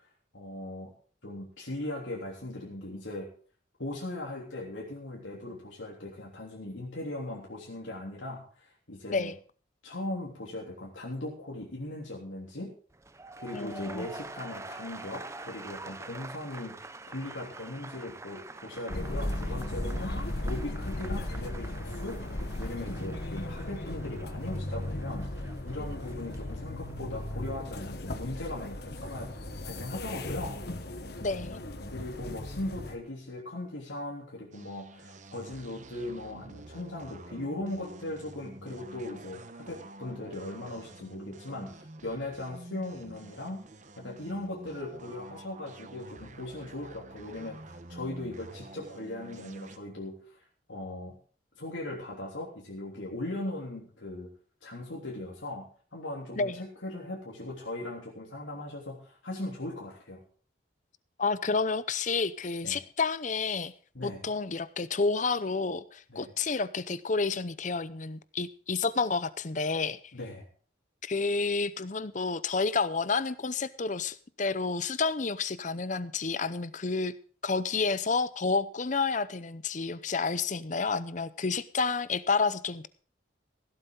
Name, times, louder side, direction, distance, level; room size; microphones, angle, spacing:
voice 1, 0.3-0.9 1.2-3.3 3.8-9.3 9.8-12.7 13.4-22.2 22.6-29.3 29.6-30.6 31.8-43.6 44.0-50.4 50.7-51.2 51.6-54.3 54.6-60.2 62.6-62.8 64.0-64.2 66.1-66.3 70.1-70.5, left 1 dB, 80° left, 3.4 m, -39 dB
sound 1, 12.9-29.0 29.3-29.7, right 2 dB, 15° right, 0.6 m, -47 dB
voice 2, 13.5-14.1 31.2-31.6 56.4-56.6 61.2-63.7 64.0-70.0 71.0-77.1 77.4-82.9, left 4 dB, 40° left, 0.7 m, -30 dB
sound 2, 18.9-33.0, left 1 dB, 55° left, 1.2 m, -36 dB
sound 3, 34.5-49.8, right 2 dB, 40° right, 1.0 m, -48 dB
16.5 x 12.0 x 3.9 m
head